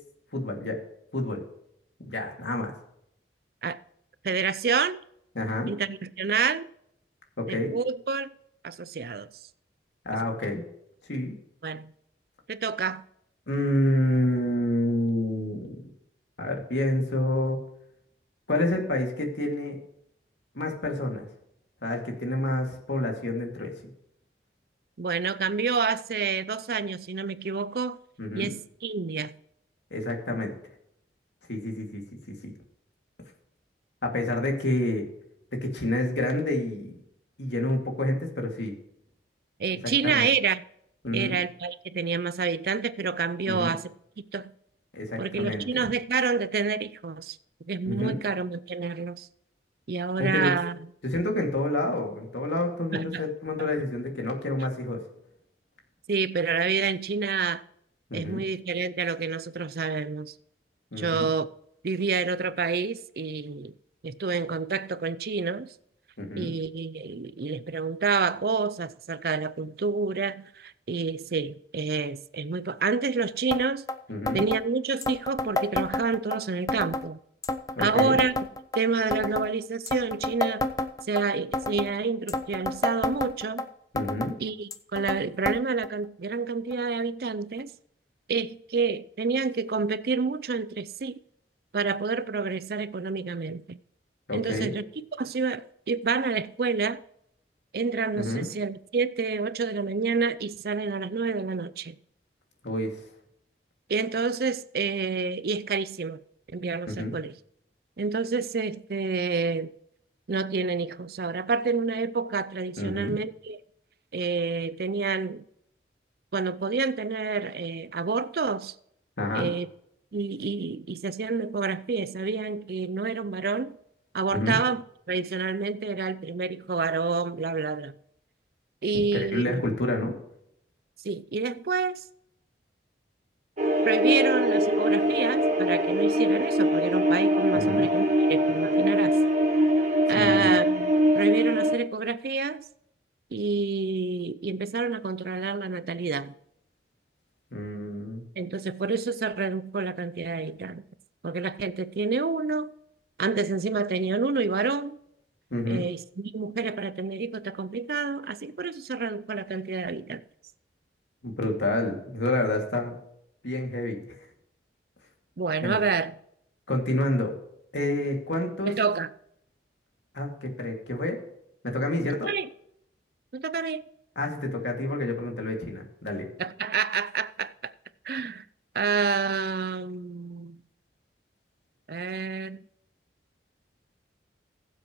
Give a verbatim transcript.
fútbol, ya, fútbol, ya, nada más. Ah, Federación Ajá. Internacional okay. de Fútbol Asociados. Ah, ok, sí. Bueno, te toca. Mm, a ver, pienso. ¿Cuál es el país que tiene más personas? O sea, el que tiene más población dentro de sí. Bueno, cambió hace dos años, si no me equivoco, uh-huh. y es India. Exactamente. Sí, sí, sí, sí, sí, sí, sí. A pesar de que, de que China es grande y, y llena un poco de gente, pero sí. Eh, China era, uh-huh. era el país que tenía más habitantes, pero cambió uh-huh. hace poquito. Porque los chinos dejaron de tener hijos, porque es uh-huh. muy caro mantenerlos. Y ahora... Yo, yo siento que en todo lado, en todo lado todo el mundo se ha tomado la decisión de que no quiero más hijos. Sí, pero la vida en China uh-huh. es muy diferente a lo que nosotros sabemos. Uh-huh. Yo vivía en otro país y estuve en contacto con chinos uh-huh. y, y, y les preguntaba cosas acerca de la cultura. Y sí, es, es muy... Antes los chinos uh-huh. tenían muchos hijos porque trabajaban todos en el campo. Okay. Ahora, el tema de la globalización, China se ha, se ha industrializado mucho uh-huh. y con la, el problema de la can, gran cantidad de habitantes es que tenían que competir mucho entre sí para poder progresar económicamente. Okay. Entonces los chicos iba, van a la escuela, entran, no uh-huh. sé si a las siete, ocho de la mañana y salen a las nueve de la noche. Uy. Y entonces, eh, y es carísimo enviarlos uh-huh. al colegio. Entonces, este, no tienen hijos ahora. Aparte, en una época tradicionalmente uh-huh. eh, tenían, cuando podían tener eh, abortos eh, y, y, y se hacían una ecografía y sabían que no era un varón, abortaban, uh-huh. tradicionalmente era el primer hijo varón, bla, bla, bla. Y, Increíble la cultura, ¿no? Sí, y después prohibieron las ecografías para que no hicieran eso, porque era un país con más hombres que mujeres, te imaginarás. Uh, prohibieron hacer ecografías y, y empezaron a controlar la natalidad. Mm. Entonces, por eso se redujo la cantidad de habitantes. Porque la gente tiene uno, antes encima tenían uno y varón, uh-huh. eh, y sin mujeres para tener hijos está complicado, así que por eso se redujo la cantidad de habitantes. Brutal, eso la verdad está bien heavy. Bueno, bueno a ver. Continuando. Eh, ¿Cuántos? Me toca. Ah, ¿qué, pre... ¿qué fue? ¿Me toca a mí, cierto? Sí, me toca a mí. Ah, sí te toca a ti porque yo pregunté lo de China. Dale. um, a ver.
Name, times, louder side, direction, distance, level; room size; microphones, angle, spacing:
voice 1, 0.3-0.8 1.1-1.4 2.0-2.7 5.4-5.7 7.4-7.7 10.0-10.6 11.1-11.3 13.5-15.8 16.4-17.6 18.5-19.8 20.5-21.2 21.8-23.7 28.2-28.5 29.9-30.5 31.5-32.0 32.3-32.5 34.0-35.0 35.5-37.0 37.4-38.7 40.0-40.2 41.0-41.4 43.5-43.7 44.9-45.8 47.8-48.2 50.2-50.5 51.0-55.0 58.1-58.5 60.9-61.3 66.2-66.5 74.1-74.5 77.8-78.2 83.9-84.3 94.3-94.7 98.2-98.5 102.6-103.1 106.9-107.1 112.8-113.2 119.2-119.5 124.3-124.6 129.1-130.1 137.5-137.9 140.1-140.5 147.5-148.3 155.5-155.8 161.2-163.0 163.4-164.0 165.6-165.8 166.7-167.3 167.7-168.7 170.1-171.2 171.6-172.3 174.2-176.3, left 1 dB, 90° left, 2.5 m, -28 dB
voice 2, 4.2-5.0 5.7-6.7 7.5-8.3 8.6-9.3 11.6-11.9 12.5-13.0 25.0-28.0 28.3-29.4 39.6-40.6 41.1-43.9 44.3-44.5 45.2-49.3 49.9-50.8 52.9-53.2 56.1-57.6 58.1-60.3 61.0-61.5 61.8-63.7 64.0-65.7 66.4-73.8 74.3-77.2 77.8-78.4 78.7-80.7 81.1-83.7 84.4-87.7 88.3-91.2 91.7-93.8 94.3-94.8 95.1-97.0 97.7-102.0 103.9-106.2 106.5-107.4 108.0-109.7 110.3-113.6 114.1-115.4 116.3-118.7 119.3-119.7 120.1-123.8 124.1-124.8 125.1-127.9 128.8-129.8 131.0-132.0 133.8-139.2 140.1-142.6 143.3-146.3 148.4-150.8 151.2-152.7 153.2-155.0 155.7-160.2 165.4-166.1 168.6-169.1 172.0-172.5 173.3-173.8 176.4-177.7 178.0-178.4 178.7-180.6 181.9-182.6, right 5 dB, 60° right, 0.5 m, -28 dB
sound 1, 73.5-73.6 73.9-74.0 74.3-74.6 75.0-76.4 76.7-77.1 77.4-78.8 79.1-79.5 79.9-81.2 81.5-81.9 82.3-83.6 84.0-84.3 84.7-85.2 85.5-85.6 85.8-85.9 86.7-86.8 87.6-87.7, left 2 dB, 20° left, 0.6 m, -29 dB
sound 2, 133.6-141.8, equal, 40° right, 1.4 m, -23 dB
20.0 x 7.6 x 3.1 m
head